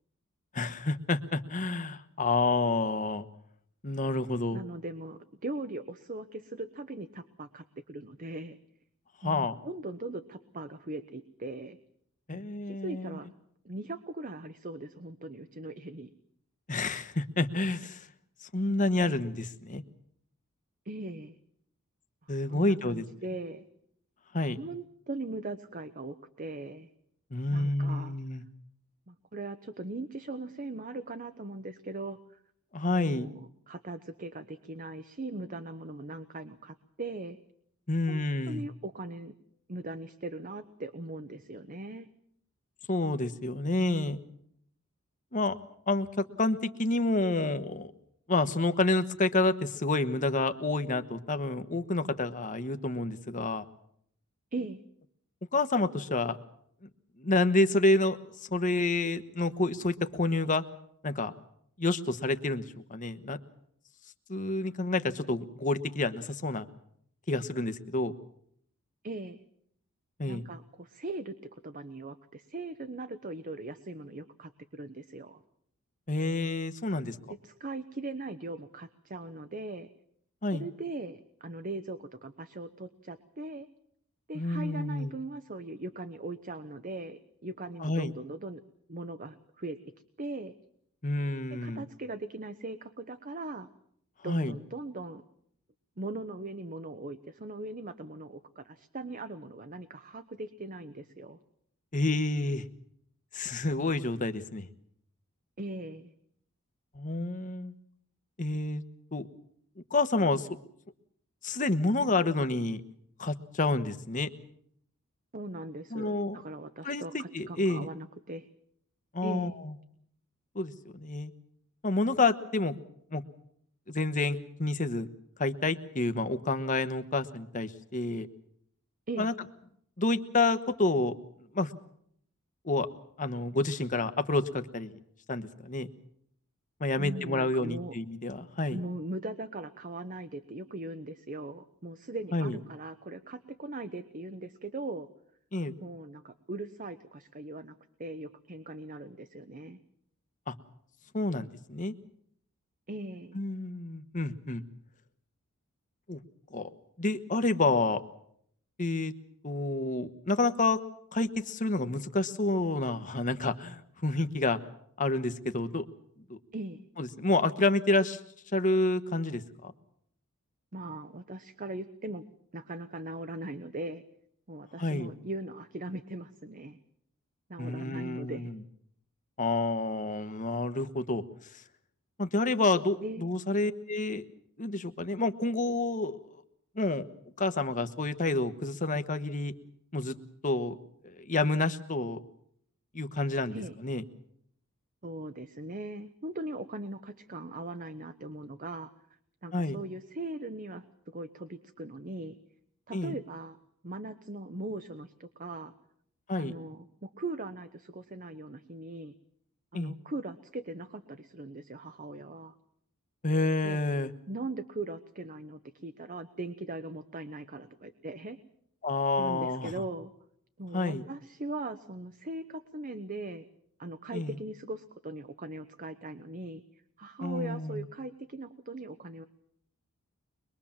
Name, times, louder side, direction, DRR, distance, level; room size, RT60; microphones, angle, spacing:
voice 1, 0.5-3.3 3.8-4.6 9.2-9.6 12.3-13.2 16.7-18.1 18.5-19.8 22.3-23.0 24.3-24.6 27.3-28.4 32.7-33.3 37.9-38.6 42.9-44.2 45.3-45.6 45.9-47.9 48.3-53.7 55.5-56.4 57.2-60.6 61.0-61.3 61.8-63.4 64.3-66.7 67.3-68.1 70.2-70.4 76.1-77.2 80.4-80.6 84.3-85.1 87.8-88.1 91.0-91.8 94.2-94.5 101.9-102.6 103.3-104.7 106.9-107.7 108.4-108.8 109.1-109.3 109.9-110.5 111.4-112.8 113.2-114.3 115.9-116.4 116.8-117.9 119.1-119.7 120.5-121.3 121.8-122.7 123.1-123.2 123.9-125.1 125.4-128.3 129.2-129.3 130.0-131.1 131.5-131.7 132.6-132.9 133.2-135.0 135.3-135.9 136.8-138.8 142.3-142.6 145.5-145.7 150.5-150.6 151.1-151.9 153.3-154.6 156.1-156.2 156.5-156.7 157.0-158.0 158.8-159.1 159.4-160.8 161.1-164.6 165.0-165.8 166.3-166.4 167.0-168.2 168.5-169.7 174.8-175.1 177.6-178.6 179.4-181.2 181.5-181.6 182.2-184.2 184.6-186.4 186.7-187.0 187.4-189.5 189.9-190.1 190.4-190.8 191.0-192.2 192.9-193.6 193.8-194.0 199.5-199.8 202.9-203.1 206.3-206.5 209.7-209.9 213.2-214.1 218.8-219.7 220.7-221.0 224.1-224.4 227.2-227.8, left 2 dB, 35° left, 10 dB, 1.2 m, -29 dB
voice 2, 4.5-8.6 9.2-11.8 12.3-13.3 13.6-16.1 20.8-21.4 22.5-23.7 24.6-26.9 27.5-28.2 29.1-32.4 32.8-33.4 33.7-37.4 38.1-39.3 39.7-42.1 54.5-54.8 69.0-69.4 70.3-75.4 77.4-79.9 80.5-83.7 84.3-88.6 88.9-89.9 90.2-90.6 91.6-93.7 94.2-95.2 96.0-101.4 105.6-106.1 115.3-118.4 119.2-119.5 129.1-129.3 137.0-137.9 138.7-145.1 145.8-149.8 152.9-153.4 166.5-166.8 170.7-172.2 172.5-174.0 174.5-176.8 177.5-178.5 183.0-183.2 193.5-193.8 195.0-198.9 199.4-202.4 202.9-203.6 203.8-205.7 206.4-209.1 209.7-212.5 213.6-213.8 214.3-218.4 219.2-220.1 220.6-223.4 223.8-226.6 227.0-229.2, right 2 dB, 40° right, 11 dB, 1.0 m, -40 dB
23.5 x 22.5 x 7.4 m, 0.68 s
head